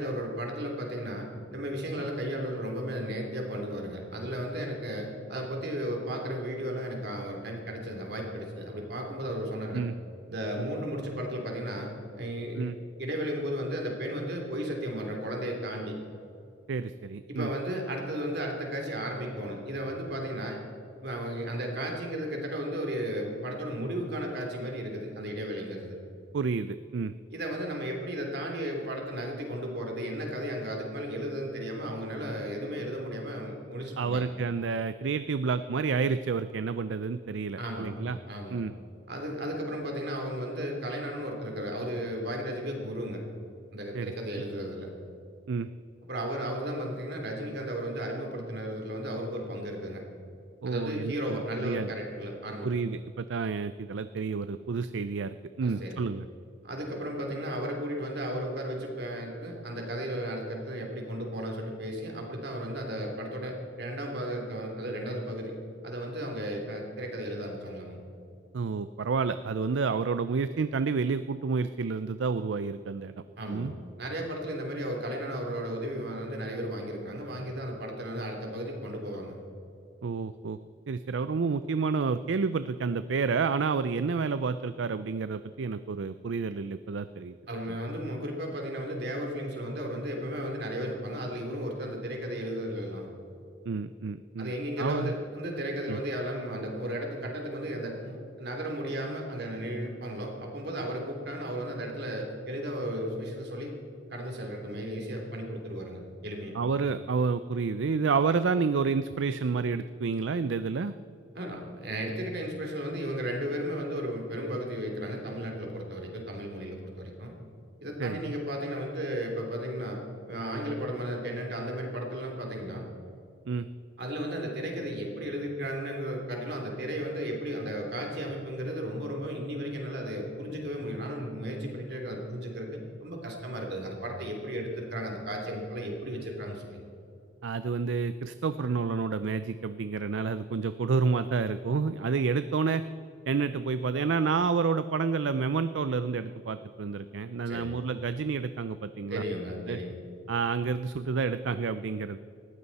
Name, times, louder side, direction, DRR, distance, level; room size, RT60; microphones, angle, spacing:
voice 1, 0.0-9.8 10.3-11.9 12.2-12.7 13.0-15.9 17.3-20.6 21.0-25.9 27.3-34.2 37.6-37.9 38.3-38.6 39.1-43.2 43.7-44.9 46.1-50.0 50.6-52.7 55.6-56.0 56.6-65.5 65.8-68.0 73.4-73.7 74.0-79.4 87.5-93.1 94.4-103.7 104.1-106.5 111.3-117.3 117.8-120.0 120.3-122.8 124.0-136.8 147.4-147.7 149.1-149.9, equal, 60° right, 1 dB, 3.3 m, -34 dB
voice 2, 16.7-17.5 26.3-27.1 34.0-38.2 38.5-38.7 43.9-44.1 45.5-45.7 50.6-51.9 52.6-56.3 68.5-73.2 73.5-73.7 80.0-80.6 80.9-87.3 93.7-95.1 95.9-96.0 106.5-110.9 118.0-118.2 123.5-123.7 137.4-142.8 143.3-149.2 149.7-149.8 150.3-152.2, right 5 dB, 75° right, 12 dB, 0.4 m, -29 dB
19.0 x 15.0 x 4.2 m, 2.6 s
head